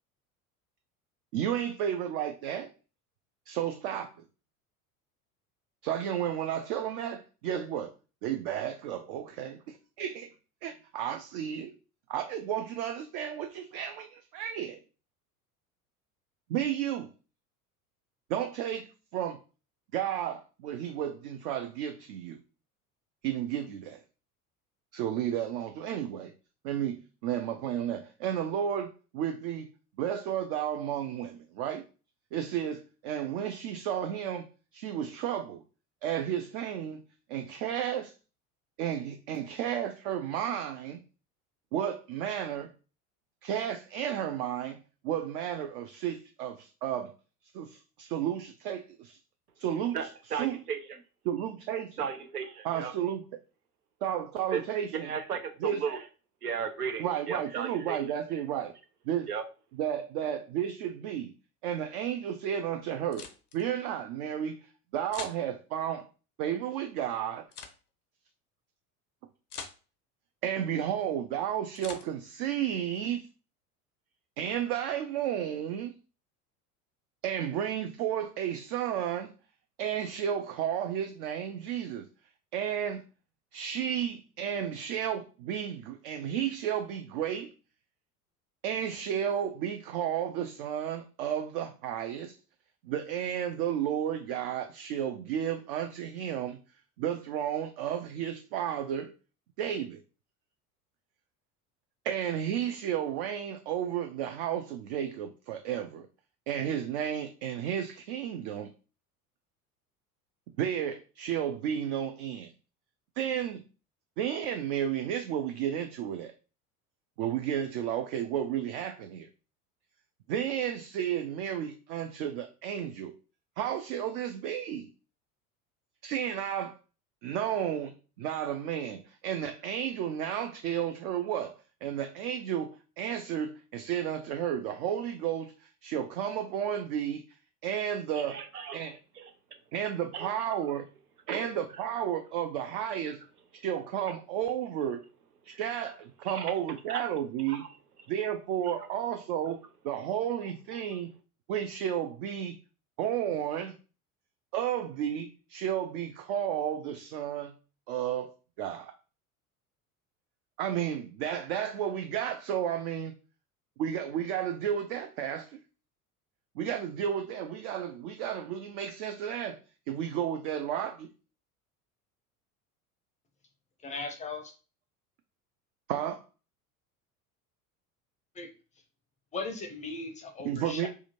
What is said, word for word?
You ain't favored like that, so stop it. So again, when, when I tell them that, guess what? They back up. Okay. I see it. I just want you to understand what you're saying when you say it. Be you. Don't take from God what he was, didn't try to give to you. He didn't give you that. So leave that alone. So anyway, let me land my plane on that. And the Lord with thee, blessed art thou among women, right? It says, and when she saw him, she was troubled at his fame and cast and, and cast her mind what manner, cast in her mind what manner of of of solution take salute salutation salutation salutation uh, yeah. salute sal, salutation. It's, yeah, it's like a salute. This, yeah, a greeting. Right, yeah, right, salute, right. That's it, right. This yeah. that that this should be. And the angel said unto her, fear not, Mary, thou hast found favor with God. And behold, thou shalt conceive in thy womb and bring forth a son, and shall call his name Jesus. And she and shall be and he shall be great, and shall be called the Son of the Highest. The and the Lord God shall give unto him the throne of his father David. And he shall reign over the house of Jacob forever, and his name and his kingdom there shall be no end. Then, then Mary, and this is where we get into it at. Where we get into like, okay, what really happened here? Then said Mary unto the angel, how shall this be, seeing I've known not a man? And the angel now tells her what? And the angel answered and said unto her, the Holy Ghost shall come upon thee, and the and, and the power and the power of the highest shall come over come overshadow thee. Therefore also the holy thing which shall be born of thee shall be called the Son of God. I mean, that that's what we got. So I mean, we got we got to deal with that, Pastor. We got to deal with that. We got to we got to really make sense of that if we go with that logic. Can I ask Alice? Huh? Wait, what does it mean to overshadow?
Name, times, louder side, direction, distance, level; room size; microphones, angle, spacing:
voice 1, 1.3-2.7 3.5-4.1 5.8-7.9 8.2-10.3 10.6-11.7 12.1-14.8 16.5-17.1 18.3-19.4 19.9-22.4 23.2-24.0 24.9-26.3 26.6-29.7 30.0-31.8 32.3-34.5 34.7-35.6 36.0-37.0 37.3-38.1 38.8-41.0 41.7-42.7 43.4-47.1 47.5-49.2 49.6-50.0 50.4-50.5 51.3-52.0 52.6-53.2 54.0-55.1 55.6-55.8 57.0-58.8 59.1-59.3 59.8-61.3 61.6-63.3 63.5-66.1 66.4-67.5 70.4-73.3 74.4-75.9 77.2-79.3 79.8-82.1 82.5-83.0 83.5-87.5 88.6-92.3 92.8-96.6 97.0-99.1 99.6-100.0 102.0-106.1 106.5-108.7 110.6-112.5 113.2-113.6 114.2-116.3 117.2-119.3 120.3-123.1 123.6-124.9 126.0-126.8 127.2-137.2 137.6-138.4 138.7-139.0 139.7-140.9 141.3-143.2 143.6-145.0 145.4-147.6 148.1-151.1 151.5-152.6 153.0-153.7 154.5-157.6 157.9-158.9 160.6-163.2 163.8-165.6 166.6-169.6 169.9-171.1 175.9-176.2 180.4-180.9, right 10 dB, 40° right, 0.4 m, -32 dB
voice 2, 49.9-51.0 52.0-52.9 54.5-54.6 54.9-56.1 56.4-58.0 58.3-58.4 59.3-59.4 138.2-138.8 139.1-139.3 140.1-140.3 141.3-141.9 143.1-143.2 146.2-146.5 146.9-147.0 147.5-147.8 148.6-148.7, right 7 dB, 80° right, 0.7 m, -35 dB
sound 1, 63.1-63.7 65.1-65.4 67.5-67.8 69.5-69.8 71.8-72.1, left 6 dB, 80° left, 0.6 m, -42 dB
voice 3, 173.8-174.5 178.3-178.5 179.3-180.9, left 3 dB, 15° left, 0.5 m, -38 dB
3.5 x 2.1 x 2.8 m
figure-of-eight pair, 70°, 45 cm